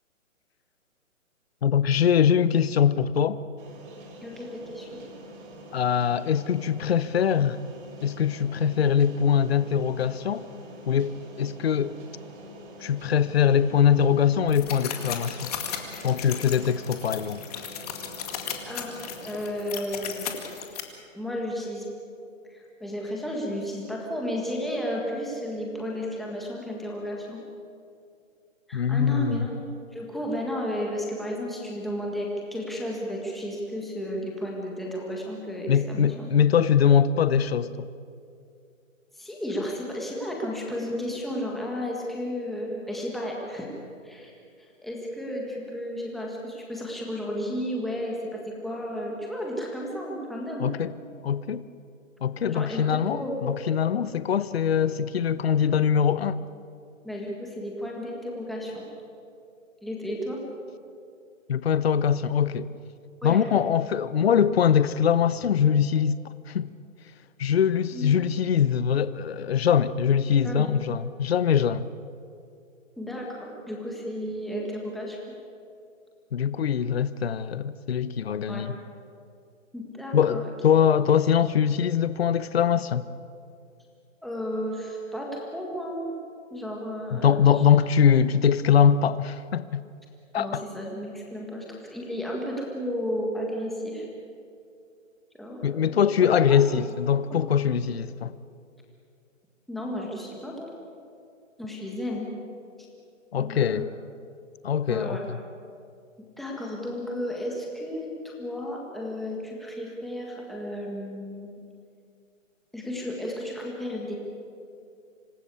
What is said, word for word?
Ah, Donc j'ai j'ai une question pour toi. Ok, quelle question? Euh, est-ce que tu préfères est-ce que tu préfères les points d'interrogation ou les est-ce que tu préfères les points d'interrogation ou les points d'exclamation quand tu fais des textos par exemple? Ah, euh, moi, j'utilise. J'ai l'impression que je l'utilise pas trop, mais je dirais euh, plus les points d'exclamation qu'interrogation. Ah non, mais non. Hmm. Du coup, ben non, euh, parce que par exemple, si tu veux demander quelque chose, ben, tu utilises plus euh, les points de- d'interrogation que Mais, mais, exclamation. mais toi tu demandes pas des choses toi. Si, genre, c'est pas, je sais pas, quand tu poses une question, genre, ah, est-ce que. euh, ben, je sais pas, est-ce que tu peux, je sais pas, est-ce que tu peux sortir aujourd'hui? Ouais, il s'est passé quoi? Euh, Tu vois, des trucs comme ça, hein, random. Ok, ok, ok. Donc Genre, il te finalement donc faut. finalement c'est quoi? C'est euh, c'est qui le candidat numéro un? Ben, du coup, c'est des points d'interrogation. Et, et toi? Le point d'interrogation. Ok. Ben, moi, Ouais. en en fait, moi le point d'exclamation je l'utilise pas. Je l'ut- je l'utilise vra- euh, jamais. Je l'utilise vraiment Jamais. jamais. Jamais, jamais. D'accord. Du coup, c'est interrogation. Du coup, il reste euh, celui qui va Ouais. gagner. Bon, D'accord, ok. toi, toi, sinon, tu utilises le point d'exclamation. Euh, pas trop, hein. Genre, Donc, euh, donc, donc je- tu, tu t'exclames pas. non, c'est ça, je m'exclame pas. Je trouve il est un peu trop agressif. Genre, Mais, mais toi, tu es euh, ouais. agressif. Donc, pourquoi tu l'utilises pas? Non, moi, je le suis pas. Moi, je suis zen. Ok, ok, Ouais, ouais. ok. D'accord, donc euh, est-ce que toi, euh, tu préfères... euh, est-ce que tu, est-ce que tu préfères des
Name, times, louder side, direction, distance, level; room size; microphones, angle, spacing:
voice 1, 1.6-3.4 5.7-7.6 8.0-10.5 10.9-11.9 12.8-15.5 16.0-17.4 28.7-29.5 35.7-37.9 50.6-50.9 51.2-51.6 52.2-56.4 61.5-62.7 63.2-66.2 66.5-66.7 67.4-71.9 76.3-78.7 80.1-83.0 87.1-89.8 90.3-90.6 95.6-98.3 103.3-103.9 104.6-105.4, left 8 dB, 50° left, 0.8 m, -22 dB
sound 1, 3.6-19.5, right 1 dB, 40° right, 4.9 m, -46 dB
voice 2, 4.2-5.0 18.6-20.6 21.1-21.9 22.5-27.4 28.7-29.5 29.7-36.3 39.1-43.7 44.0-44.3 44.6-50.7 52.5-53.4 57.0-58.9 59.8-60.4 63.2-63.5 67.9-68.2 70.4-70.7 73.0-75.2 78.5-78.7 79.7-80.5 84.2-86.1 86.5-87.7 90.3-94.1 95.4-96.8 97.3-97.4 99.7-100.7 101.6-102.3 103.4-103.9 104.9-105.3 106.4-111.6 112.7-114.1, equal, ahead, 1.7 m, -33 dB
sound 2, 14.5-20.8, left 8 dB, 30° left, 2.1 m, -36 dB
26.0 x 19.0 x 8.5 m
hypercardioid pair, 165°, 40 cm